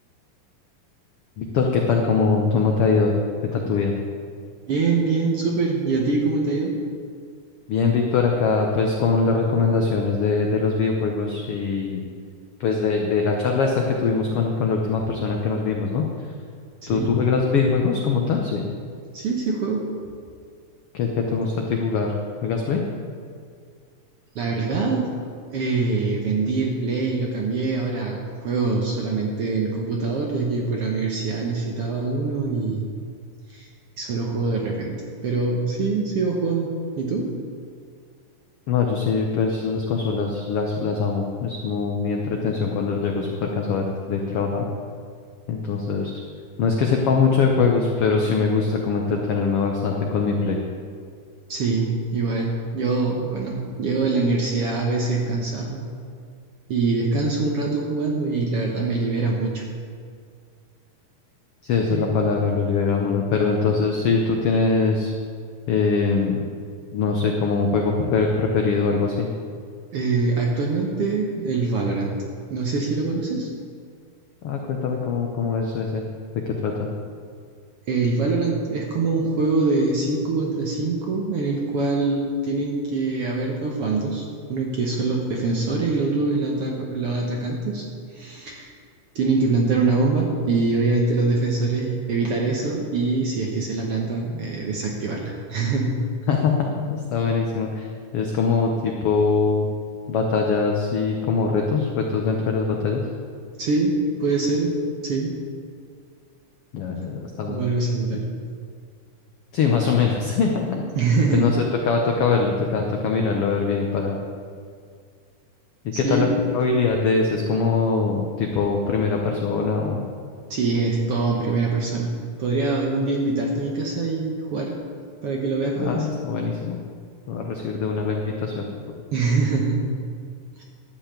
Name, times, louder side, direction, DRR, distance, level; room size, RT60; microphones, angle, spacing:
voice 1, 1.4-3.1 3.5-3.9 7.7-12.0 12.6-16.3 16.9-18.7 20.9-22.1 22.4-22.8 38.7-44.7 45.5-46.1 46.6-50.6 61.6-65.1 65.7-66.4 66.9-69.3 74.4-76.0 76.5-76.9 96.3-99.7 100.1-103.0 106.7-107.6 109.5-110.8 111.3-114.2 115.9-120.1 125.7-126.8 127.3-128.8, left 4 dB, 90° left, 1 dB, 1.2 m, -22 dB
voice 2, 4.7-6.7 16.8-17.1 19.1-19.8 24.3-25.1 25.5-32.9 33.5-33.7 34.0-35.0 35.2-37.3 51.5-55.9 56.7-59.6 61.9-62.1 69.9-72.1 72.5-73.5 77.9-87.8 88.1-88.7 89.1-96.0 103.6-104.7 105.0-105.3 107.5-108.2 111.0-111.4 115.9-116.3 120.5-122.1 122.4-124.7 125.2-126.1 129.1-129.8 130.6-130.7, right 3 dB, 65° right, 0 dB, 1.5 m, -24 dB
11.5 x 5.7 x 8.7 m, 2.1 s
omnidirectional pair, 3.8 m